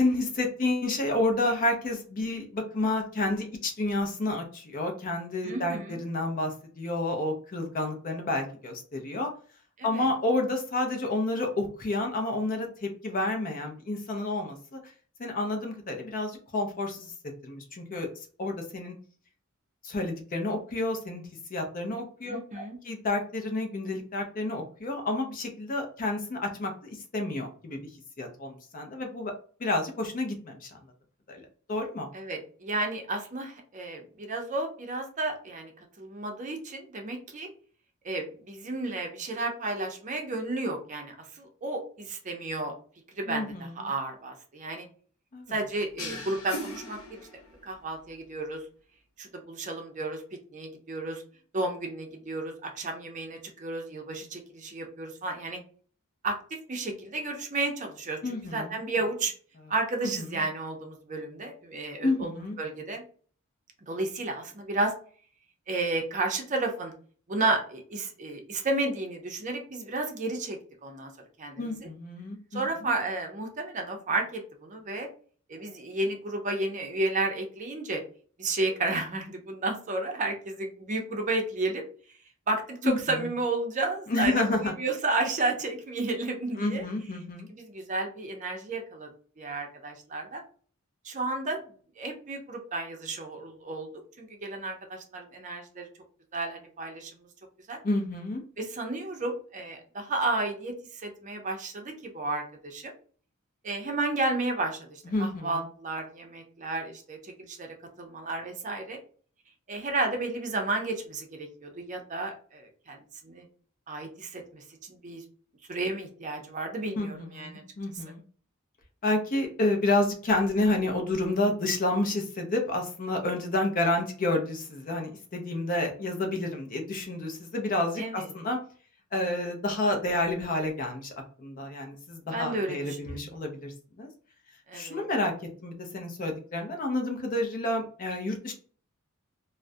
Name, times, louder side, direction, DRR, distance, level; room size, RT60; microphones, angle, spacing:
voice 1, 0.0-9.3 9.8-14.8 15.2-17.1 17.4-18.1 18.4-18.9 19.8-21.2 21.5-27.8 28.2-29.3 29.6-30.8 31.3-32.1 43.3-43.9 45.3-45.6 58.2-59.0 60.3-60.4 62.0-62.6 71.6-72.9 82.8-83.3 84.1-84.7 86.6-87.5 97.8-98.4 105.1-105.6 116.9-118.2 119.0-128.6 129.1-131.1 131.4-134.1 134.7-135.3 135.6-138.5, left 2 dB, 40° left, 3 dB, 0.5 m, -30 dB
voice 2, 5.4-6.0 9.8-10.1 22.2-22.8 32.1-35.7 36.0-37.5 38.0-42.7 43.2-44.9 45.5-47.2 47.6-48.6 49.2-50.2 50.5-51.2 51.5-55.6 56.2-56.4 56.7-59.3 59.7-63.0 63.9-64.9 65.7-66.9 67.3-71.1 71.4-71.7 72.5-75.1 75.5-78.0 78.4-81.9 82.5-86.9 87.5-89.1 89.4-90.4 91.0-91.7 92.0-93.9 94.2-95.9 96.3-97.1 97.7-97.8 98.6-102.9 103.6-109.0 109.7-113.5 113.9-115.2 115.7-117.6 117.9-118.0 128.0-128.3 132.3-133.4 134.7-135.0, right 2 dB, 35° right, 3 dB, 0.5 m, -32 dB
sound 1, 46.0-47.7, left 1 dB, 75° left, 0.8 m, -38 dB
2.3 x 2.1 x 2.5 m, 0.43 s
head